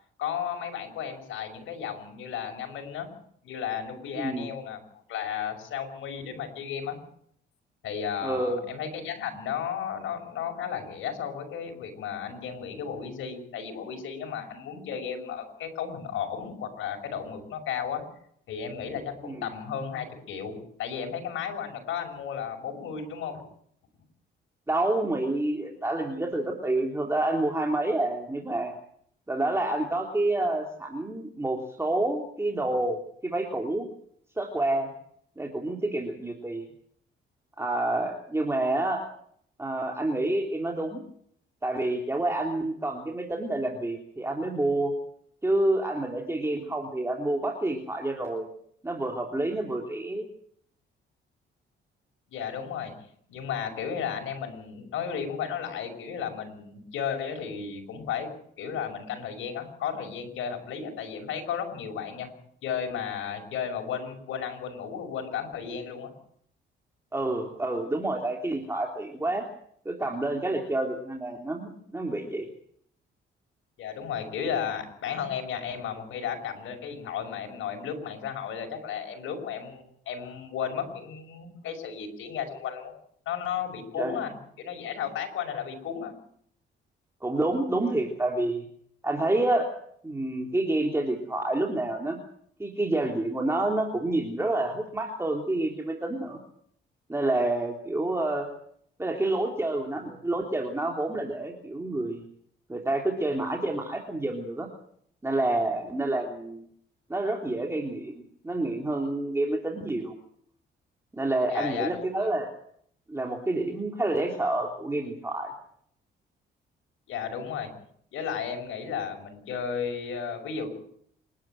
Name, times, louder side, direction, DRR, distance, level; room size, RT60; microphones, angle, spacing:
voice 1, 0.2-3.1 3.4-4.8 5.1-7.0 7.8-18.0 18.5-23.4 52.3-52.9 53.3-58.3 58.6-62.3 62.6-66.1 73.8-83.0 83.3-86.1 111.5-112.3 117.1-117.7 118.1-120.7, left 7 dB, 80° left, 4 dB, 5.9 m, -34 dB
voice 2, 4.1-4.5 8.2-8.6 19.2-19.5 24.7-28.7 29.3-33.9 34.4-34.9 35.4-36.7 37.6-39.0 39.6-41.0 41.6-44.9 45.4-48.5 48.8-50.2 67.1-69.4 69.8-72.5 84.0-84.2 87.2-88.6 89.0-89.7 90.0-92.2 92.6-96.4 97.1-98.5 99.0-102.2 102.7-104.7 105.2-106.7 107.1-108.1 108.4-110.2 111.1-112.5 113.1-115.5, right 2 dB, 15° right, 1 dB, 3.3 m, -28 dB
27.5 x 12.5 x 9.0 m, 0.65 s
cardioid pair, 90°, 20 cm